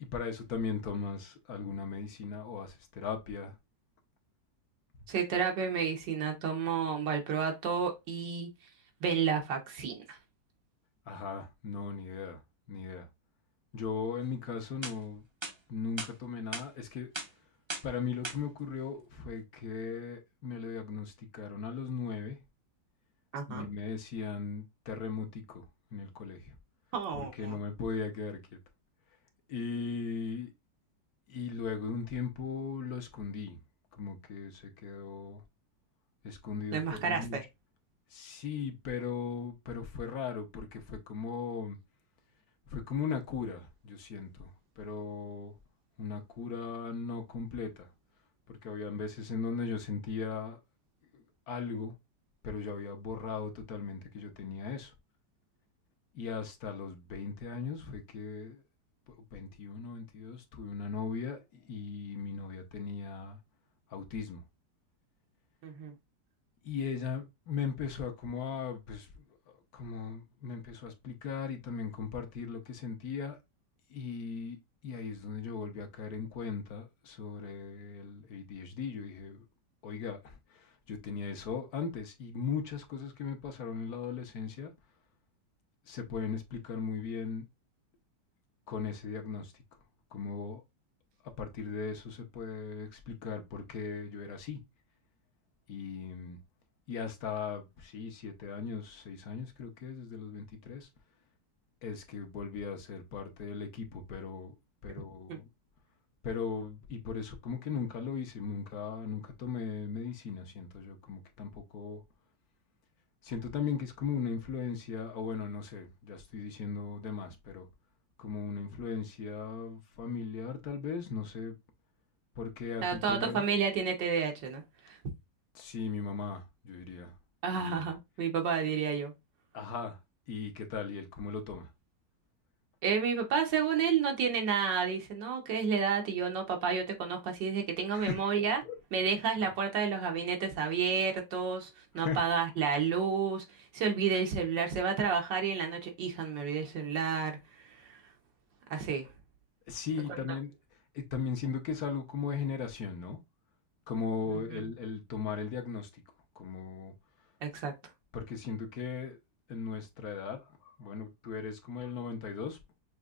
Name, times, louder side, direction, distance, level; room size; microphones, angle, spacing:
voice 1, 0.0-3.5 11.1-12.4 12.7-13.1 13.7-15.2 15.7-17.1 17.8-22.4 23.5-25.6 25.9-26.5 27.1-28.4 29.5-30.5 31.3-33.6 33.9-35.4 36.2-37.4 38.1-41.8 42.7-44.5 44.8-45.5 46.0-47.9 48.5-50.6 51.1-51.9 52.4-54.9 56.1-58.6 59.3-63.4 63.9-64.4 66.6-69.1 69.7-73.4 73.9-74.6 74.8-79.4 79.8-84.7 85.9-87.4 88.7-89.5 90.1-90.6 91.4-94.6 95.7-96.4 96.9-100.9 101.8-104.5 104.8-105.5 106.2-112.0 113.2-117.7 118.2-121.6 122.4-123.4 125.5-127.1 127.7-127.9 129.5-130.0 130.3-131.7 137.9-138.2 138.6-138.7 139.4-139.5 142.0-142.2 149.7-150.5 150.9-153.2 153.9-156.0 156.4-156.9 158.1-159.2 159.5-160.5 160.8-162.6, left 5 dB, 65° left, 1.2 m, -38 dB
voice 2, 5.1-8.5 9.0-10.2 23.3-23.7 26.9-27.6 36.7-37.4 65.6-65.9 105.3-105.4 122.8-125.0 127.4-129.1 132.8-138.6 138.9-147.4 147.6-147.8 148.7-149.1 150.1-150.2 154.3-154.6 157.4-157.7, right 6 dB, 85° right, 1.6 m, -31 dB
sound 1, 14.3-14.4 14.8-15.0 15.4-15.5 16.0-16.1 16.5-16.7 17.1-17.3 17.7-17.9 18.2-18.4, right 2 dB, 45° right, 0.3 m, -37 dB
6.4 x 2.7 x 2.4 m
omnidirectional pair, 1.9 m